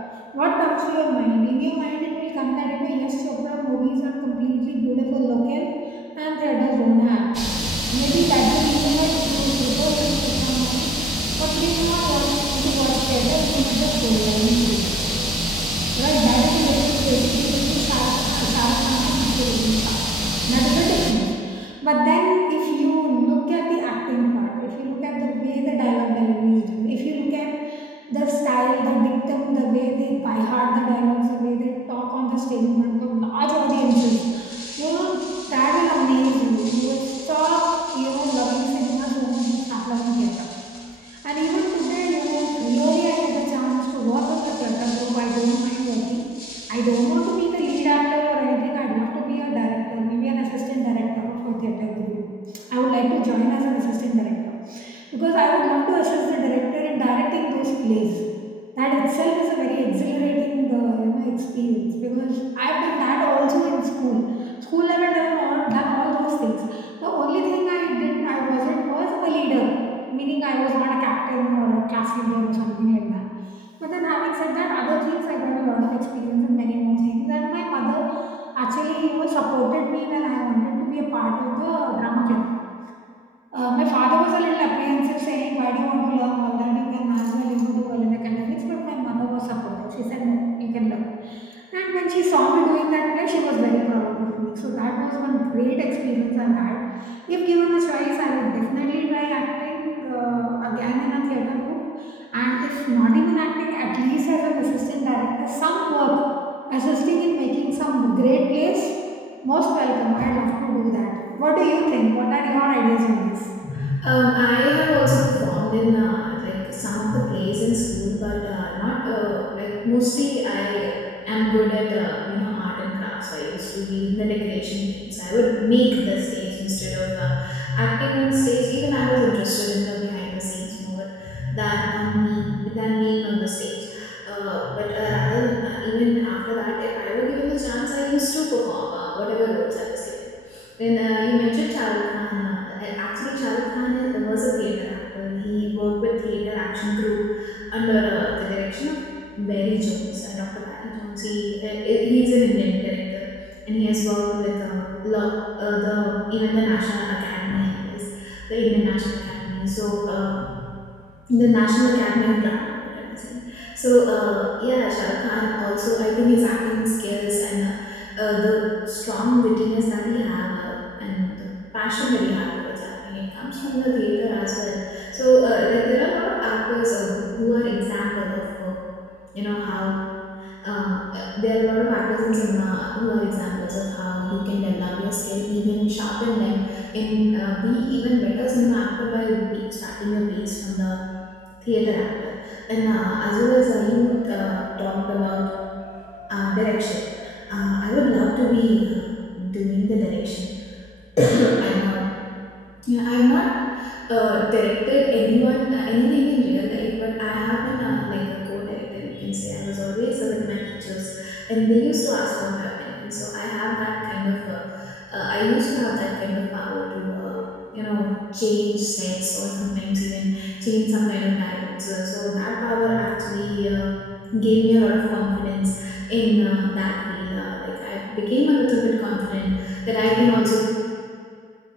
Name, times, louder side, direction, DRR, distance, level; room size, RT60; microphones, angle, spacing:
voice 1, 0.3-5.7 6.2-7.5 7.9-10.9 11.4-14.9 15.9-20.0 20.5-40.5 41.0-46.2 46.7-52.3 52.5-58.2 58.8-69.8 70.1-73.3 73.8-78.1 78.5-82.5 83.5-106.2 106.7-108.9 109.4-113.4, right 2 dB, 60° right, -1 dB, 1.0 m, -22 dB
sound 1, 7.3-21.1, equal, ahead, 1.2 m, -24 dB
sound 2, 33.6-48.4, left 1 dB, 70° left, 1.4 m, -39 dB
voice 2, 113.6-121.0 121.2-149.0 149.4-153.3 153.7-160.7 161.3-178.8 179.3-180.0 180.4-191.0 191.6-199.1 199.4-200.7 201.2-202.1 202.8-224.0 224.3-230.6, left 1 dB, 45° left, -7 dB, 1.0 m, -22 dB
10.5 x 3.8 x 2.7 m, 2.1 s
cardioid pair, 65°, 16 cm